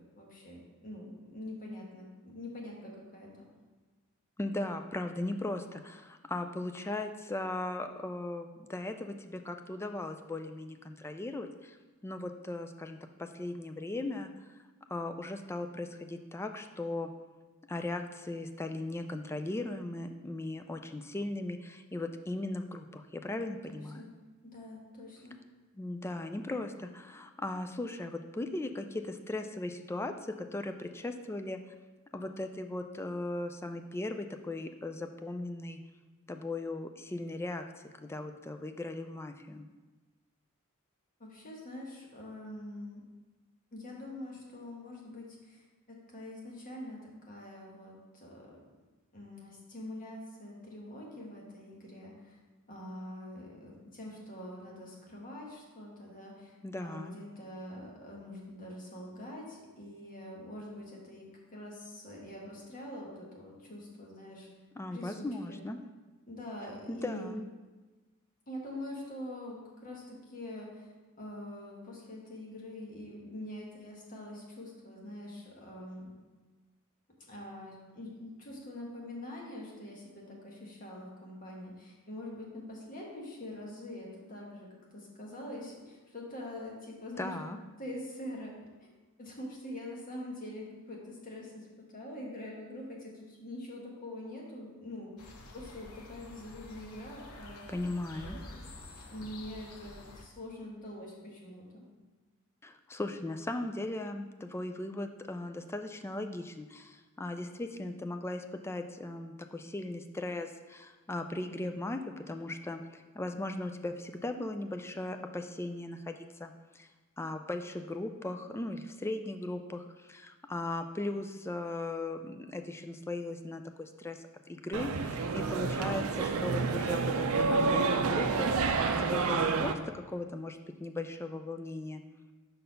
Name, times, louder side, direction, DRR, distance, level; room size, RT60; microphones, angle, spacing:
voice 1, 0.2-3.4 23.7-24.1 24.4-25.3 41.2-43.0 43.7-48.6 49.1-52.4 52.7-64.5 64.9-65.6 66.3-67.3 68.5-70.9 71.2-76.1 77.3-87.3 87.8-88.5 88.8-88.9 89.2-97.8 98.1-98.8 99.1-101.8, left 1 dB, 40° left, -2 dB, 1.4 m, -44 dB
voice 2, 4.4-14.3 14.9-17.1 17.7-24.1 25.8-31.6 32.1-35.8 36.3-39.7 56.6-57.2 64.8-65.8 66.9-67.4 87.2-87.6 97.7-98.4 102.6-116.9 117.2-132.0, left 2 dB, 10° left, 7 dB, 0.3 m, -38 dB
sound 1, 95.2-100.2, left 1 dB, 90° left, 0.8 m, -49 dB
sound 2, 124.7-129.7, right 4 dB, 70° right, 0.5 m, -29 dB
5.6 x 4.1 x 5.2 m, 1.3 s
head